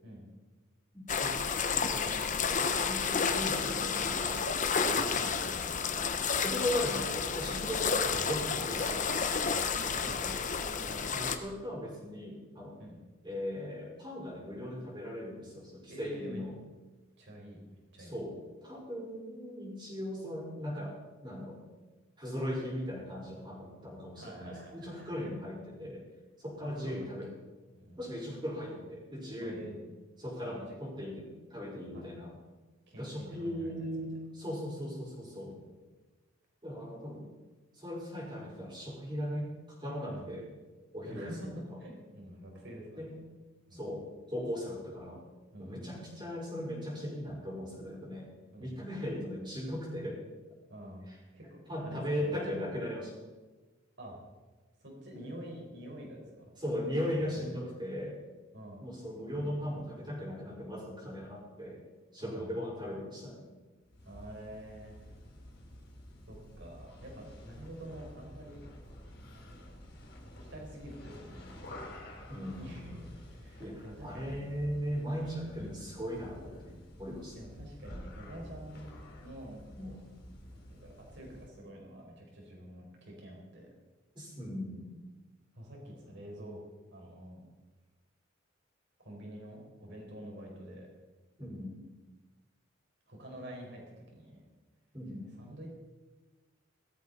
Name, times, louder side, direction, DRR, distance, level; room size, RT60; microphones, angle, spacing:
voice 1, 0.9-1.4 1.8-2.2 2.4-4.5 5.2-5.5 6.3-10.3 11.1-12.7 13.2-16.5 18.0-18.3 18.6-20.9 21.2-21.6 22.2-26.0 26.4-27.3 28.0-29.8 30.2-32.3 33.0-35.6 36.6-37.2 37.7-40.4 40.9-41.8 43.0-43.1 43.7-45.2 45.6-48.3 48.6-50.2 51.1-51.2 51.7-53.1 56.6-58.1 58.8-61.8 62.1-63.5 72.3-72.8 73.6-77.4 79.8-79.9 84.1-84.9 91.4-91.8 94.9-95.3, equal, 25° right, -3 dB, 5.1 m, -38 dB
sound 1, 1.1-11.4, left 5 dB, 40° left, 0.9 m, -31 dB
voice 2, 10.0-10.4 10.9-11.1 12.8-13.0 15.9-16.4 17.2-18.2 24.1-25.3 26.6-27.1 27.7-28.0 29.4-29.8 30.4-30.7 31.9-32.2 32.9-33.9 35.5-35.7 40.1-40.3 41.0-43.2 43.7-43.8 45.5-46.0 48.5-48.7 50.7-52.6 54.0-54.2 54.8-56.5 57.1-57.5 58.5-58.8 59.3-60.0 62.2-62.5 64.0-65.1 66.3-68.6 69.3-69.6 70.4-71.7 72.6-74.7 75.6-75.8 77.3-80.0 80.5-83.7 85.5-86.6 86.9-87.5 89.0-90.9 91.4-91.7 93.1-94.4 95.4-95.7, right 1 dB, 60° right, -1 dB, 5.1 m, -47 dB
sound 2, 63.8-81.6, left 1 dB, 55° left, 3.7 m, -50 dB
17.0 x 13.5 x 4.2 m, 1.3 s
head